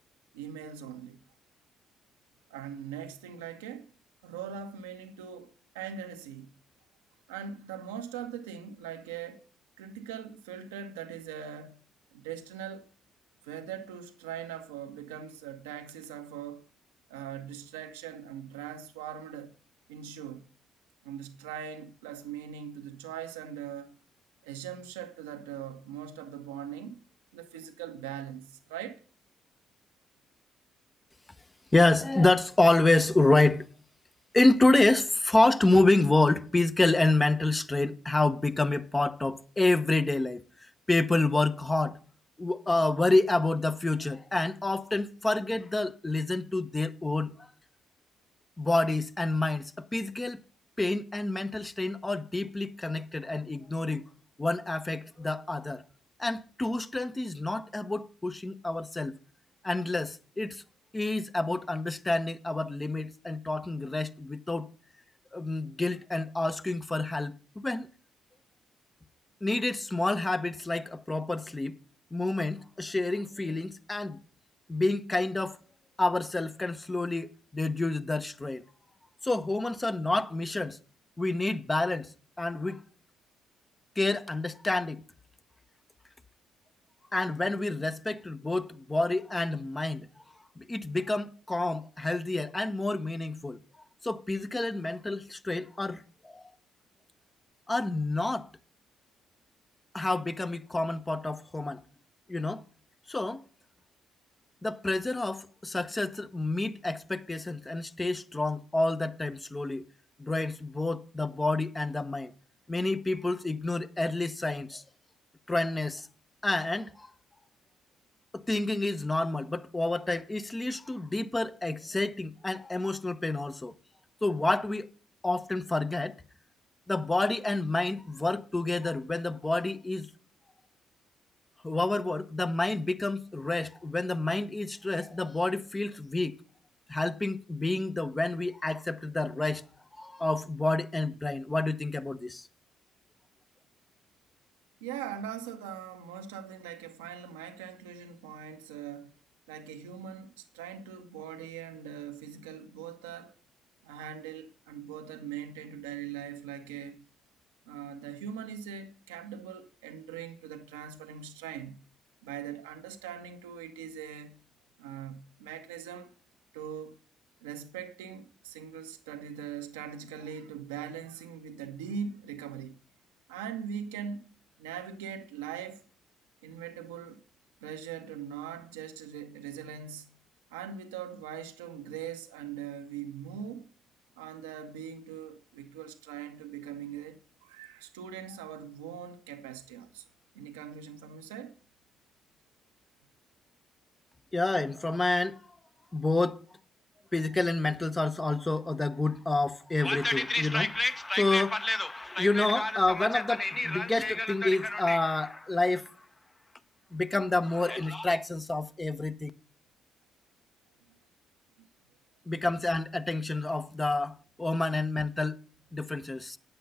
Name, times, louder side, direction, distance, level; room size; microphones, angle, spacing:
voice 1, 0.3-1.2 2.5-3.9 4.2-6.6 7.3-9.4 9.8-11.8 12.1-12.9 13.4-16.7 17.1-19.5 19.9-20.4 21.0-24.0 24.4-27.0 27.3-29.0 144.8-149.1 149.5-153.3 153.8-157.0 157.7-161.8 162.2-164.4 164.8-166.1 166.5-167.0 167.4-172.8 173.3-174.3 174.6-175.8 176.4-177.2 177.6-180.1 180.5-183.7 184.2-190.0 190.3-191.5 210.9-211.0 211.6-211.7, right 8 dB, 85° right, 0.8 m, -41 dB
voice 2, 31.7-33.7 34.3-42.0 42.4-47.5 48.6-50.4 50.8-54.1 54.4-55.8 56.2-59.2 59.6-60.6 60.9-64.7 65.3-67.9 69.4-71.8 72.1-74.2 74.7-75.6 76.0-78.6 79.2-80.8 81.2-82.8 84.0-85.0 87.1-90.1 90.6-93.6 94.0-96.4 97.7-98.5 99.9-101.8 102.3-102.6 103.1-103.4 104.6-109.9 110.2-112.3 112.7-114.8 115.5-116.1 116.4-117.1 118.3-123.7 124.2-124.9 125.2-126.1 126.9-130.1 131.6-136.4 136.9-139.6 140.0-142.5 194.3-195.4 195.9-196.4 197.1-205.9 206.9-209.3 212.3-215.4 215.7-216.4, left 2 dB, 20° left, 0.7 m, -28 dB
9.3 x 7.9 x 5.5 m
hypercardioid pair, 50°, 0 cm